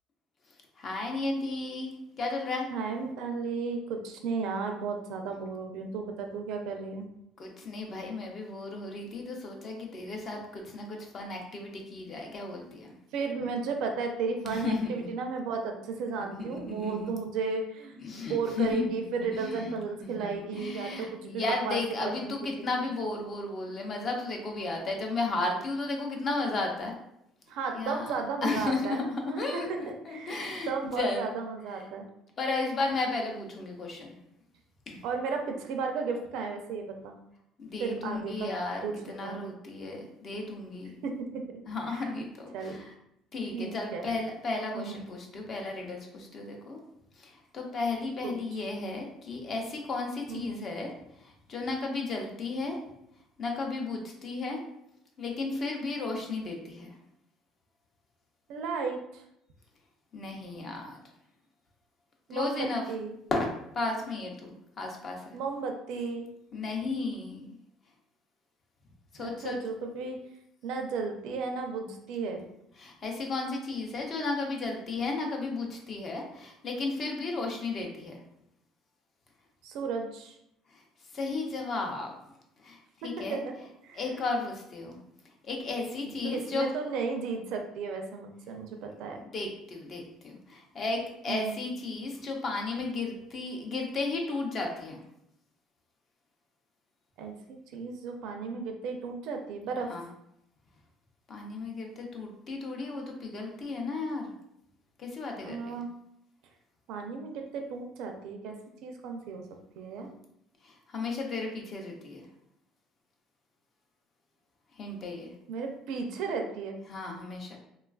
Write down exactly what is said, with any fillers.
हाय नियति, क्या चल रहा है? हाय मिताली, कुछ नहीं यार, बहुत ज्यादा बोर हो गई हूँ। तू बता, तू क्या कर रही है? कुछ नहीं भाई, मैं भी बोर हो रही थी तो सोचा कि तेरे साथ कुछ ना कुछ फन एक्टिविटी की जाए। क्या बोलती है? फिर मुझे पता है तेरी फन एक्टिविटी ना मैं बहुत अच्छे से जानती हूँ। वो तू मुझे बोर करेगी, फिर रिडल्स एंड पजल्स खिलाएगी या तो कुछ भी यार बकवास देख, अभी तू करेगी। कितना भी बोर बोर बोल ले, मजा तो देखो भी आता है। जब मैं हारती हूँ तो देखो कितना मजा आता है। हाँ, तब ज्यादा मजा आता है। यार तब बहुत चल, ज्यादा मजा आता है। पर इस बार मैं पहले पूछूंगी क्वेश्चन। और मेरा पिछली बार का गिफ्ट कहाँ है वैसे, ये बता। दे फिर आगे दूंगी का यार, पूछ कितना लूंगा। रोती है। दे दूंगी। हाँ नहीं तो। चल ठीक है, चल ठीक है। पहला पहला क्वेश्चन पूछती हूँ, पहला रिडल्स पूछती हूँ देखो। तो पहली पहली पूछ। ये है कि ऐसी कौन सी हम्म, चीज़ है जो ना कभी जलती है, ना कभी बुझती है, लेकिन फिर भी रोशनी देती है? लाइट। नहीं यार, क्लोज इनफ। मोमबत्ती। पास में है तू, आस पास है। मोमबत्ती। नहीं, सोच अच्छा, सोच। जो कभी ना जलती है ना बुझती है। ऐसी कौन सी चीज़ है जो ना कभी जलती है ना कभी बुझती है, लेकिन फिर भी रोशनी देती है? सूरज। सही जवाब। ठीक है, एक और पूछती हूँ। एक ऐसी चीज जो, इसमें तो नहीं जीत सकती है वैसे मुझसे, मुझे पता है। देखती हूँ देखती हूँ। एक ऐसी चीज जो पानी में गिरती गिरते ही टूट जाती है। ऐसी चीज जो पानी में गिरते ही टूट जाती है? बर्फ। हाँ, पानी में गिरते टूटती थोड़ी, वो तो पिघलती है ना यार। कैसी बातें कर रही है? हाँ, पानी में गिरते टूट जाती है, कैसी चीज कौन सी हो सकती है यार? हमेशा तेरे पीछे रहती है। हिंट है ये। मेरे पीछे रहती है? हाँ, हमेशा।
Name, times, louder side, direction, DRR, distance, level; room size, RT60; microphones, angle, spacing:
voice 1, 0.8-2.7 7.4-12.9 14.4-15.1 16.4-17.2 18.0-18.8 19.2-19.8 20.0-26.9 27.7-28.1 28.4-31.3 32.4-34.2 34.9-35.0 37.6-41.0 41.7-42.9 43.3-46.8 47.2-52.8 53.4-54.6 55.2-56.9 60.1-61.0 62.3-62.8 63.3-63.5 63.7-65.4 66.5-67.5 69.1-69.6 72.8-78.2 80.7-80.8 81.1-82.2 82.6-83.4 83.9-85.0 85.4-86.7 89.1-95.0 99.9-100.1 101.3-104.3 105.0-105.7 110.6-112.3 114.7-115.3 116.9-117.6, left 3 dB, 35° left, 1 dB, 0.5 m, -34 dB
voice 2, 2.7-7.1 13.1-22.7 27.5-32.0 35.0-37.2 37.8-38.5 38.8-39.5 41.0-41.4 41.9-42.2 42.5-42.8 43.5-44.1 44.7-45.0 48.2-48.3 50.3-50.6 58.5-59.2 62.3-63.1 65.3-66.3 69.2-70.2 70.6-72.4 79.6-80.4 83.0-83.5 83.8-84.0 86.0-89.2 91.3-91.6 97.2-100.0 105.4-105.9 106.9-108.5 108.8-109.5 109.8-110.1 115.5-116.8, right 4 dB, 70° right, 4 dB, 0.4 m, -34 dB
3.2 x 2.3 x 2.3 m, 0.79 s
cardioid pair, 135°, 0 cm